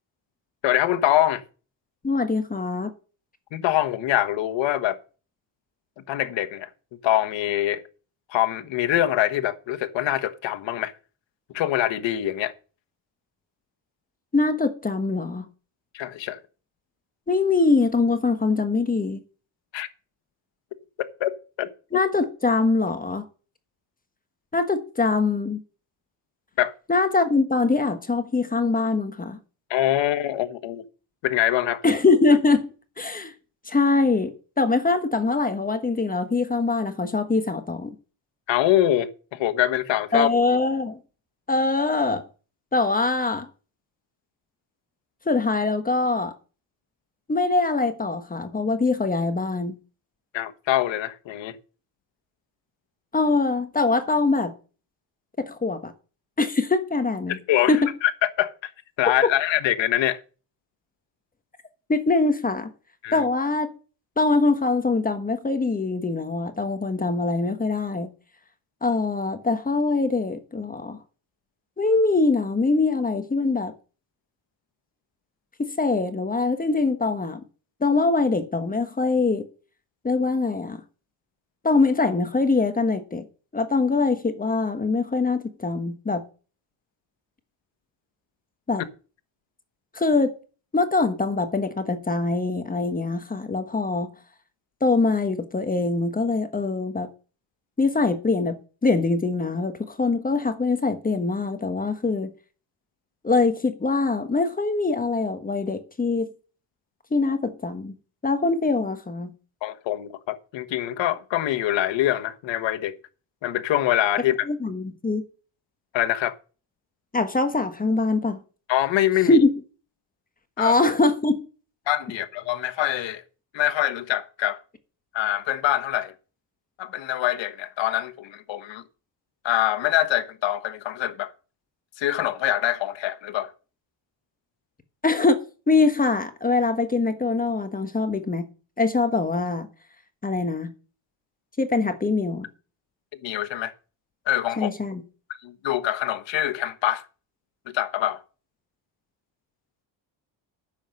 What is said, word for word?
สวัสดีครับคุณตองสวัสดีครับคุณตองผมอยากรู้ว่าแบบตอนเด็กๆเนี่ยคุณตองมีความมีเรื่องอะไรที่แบบรู้สึกว่าน่าจดจำบ้างไหมช่วงเวลาดีๆอย่างเงี้ยน่าจดจำเหรอใช่ใช่ไม่มีตรงเป็นคนความจำไม่ดีน่าจดจำเหรอน่าจดจแบบำน่าจะเป็นตอนที่แอบชอบพี่ข้างบ้านมั้งคะ อ๋ออ๋ออ๋อเป็นไงบ้างครับ ใช่แต่ไม่ค่อยน่าจดจำเท่าไหร่เพราะว่าจริงๆแล้วพี่ข้างบ้านนะเขาชอบพี่สาวตองเอ้าโอ้โหกลายเป็นสาวเศเร้าออเออแต่ว่าสุดท้ายแล้วก็ไม่ได้อะไรต่อค่ะเพราะว่าพี่เขาย้ายบ้าน อ้าวเศร้าเลยนะอย่างนี้เออแต่ว่าต้องแบบเจ็ดขวบอะแกแดนนะ ตัวร้ายร้ายตั้งแต่เด็กเลยนะเนี่ยนิดนึงค่ะแต่ว่าอืมต้องเป็นคนความทรงจำไม่ค่อยดีจริงๆแล้วอะต้องเป็นคนจำอะไรไม่ค่อยได้เออแต่ถ้าวัยเด็กเหรอไม่มีนะไม่มีอะไรที่มันแบบพิเศษหรือว่าอะไรเพราะจริงๆตองอะตองว่าวัยเด็กตองไม่ค่อยเรียกว่าไงอะตองนิสัยไม่ค่อยดีแล้วกันเด็กๆแล้วตองก็เลยคิดว่ามันไม่ค่อยน่าจดจำแบบแบบ คือเมื่อก่อนต้องแบบเป็นเด็กเอาแต่ใจอะไรอย่างเงี้ยค่ะแล้วพอโตมาอยู่กับตัวเองมันก็เลยเออแบบนิสัยเปลี่ยนแบบเปลี่ยนจริงๆนะแบบทุกคนก็ทักว่านิสัยเปลี่ยนมากแต่ว่าคือเลยคิดว่าไม่ค่อยมีอะไรแบบวัยเด็กที่ที่น่าจดจำแล้วคุณฟิลอะคะของผมอะครับจริงๆมันก็ก็มีอยู่หลายเรื่องนะในวัยเด็กมันเป็นช่วงเวลาแอบที่แบบชอบถามสิอะไรนะครับ แอบชอบสาวข้างบ้านเปล่ะ อ๋อไม่ไม่มี อ๋อ บ้านเดี่ยวแล้วก็ไม่ค่อยไม่ค่อยรู้จักกับอ่าเพื่อนบ้านเท่าไหร่ถ้าเป็นในวัยเด็กเนี่ยตอนนั้นผมผมอ่าไม่แน่ใจคุณตองเคยมีความรู้สึกแบบซื้อขนมเพราะอยากได้ของแถมหรือเปล่า มีค่ะเวลาไปกินแมคโดนัลด์อะต้องชอบบิ๊กแม็กไอยชอบแบบว่าอะไรนะที่เป็นแฮปปี้มิลเป็นมิวใช่ไหมเออของผมใช่ใช่ดูกับขนมชื่อแคมปัสรู้จักหรือเปล่า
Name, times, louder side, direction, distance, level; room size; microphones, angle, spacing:
voice 1, 0.6-1.4 3.5-5.0 6.1-6.7 7.0-7.8 8.3-10.9 11.5-12.5 15.9-16.4 19.7-19.9 21.0-21.3 21.6-22.0 26.6-26.7 29.7-30.8 31.2-31.8 38.5-40.3 50.3-51.6 57.3-58.7 59.0-60.2 63.0-63.2 109.6-112.9 113.4-114.5 115.9-116.4 118.7-119.4 120.6-120.7 121.9-123.2 123.5-124.6 125.1-126.1 126.8-128.8 129.4-131.3 132.0-133.5 143.2-143.7 144.3-144.7 145.4-147.0 147.7-148.2, left 13 dB, 80° left, 1.3 m, -24 dB
voice 2, 2.0-2.9 14.3-15.5 17.3-19.2 21.9-23.2 24.5-25.6 26.9-29.4 31.8-32.7 33.0-33.3 33.7-34.3 34.6-37.9 40.1-41.0 41.5-42.2 42.7-43.5 45.3-46.3 47.3-49.7 53.1-54.5 55.4-55.9 56.4-57.4 57.7-57.8 61.9-62.7 63.1-63.7 64.2-68.1 68.8-71.0 71.8-73.7 75.6-77.4 77.8-79.5 80.0-80.8 81.6-83.3 83.5-86.2 88.7-88.8 89.9-90.3 90.7-94.1 94.8-97.1 97.8-102.3 103.2-106.3 107.1-107.9 108.2-109.3 114.5-115.2 117.1-118.4 119.3-119.5 120.6-121.4 135.0-135.4 135.7-138.5 138.8-139.7 140.2-140.7 141.6-142.5 144.6-145.0, left 3 dB, 20° left, 1.3 m, -23 dB
10.0 x 7.4 x 6.4 m
cardioid pair, 145°, 44 cm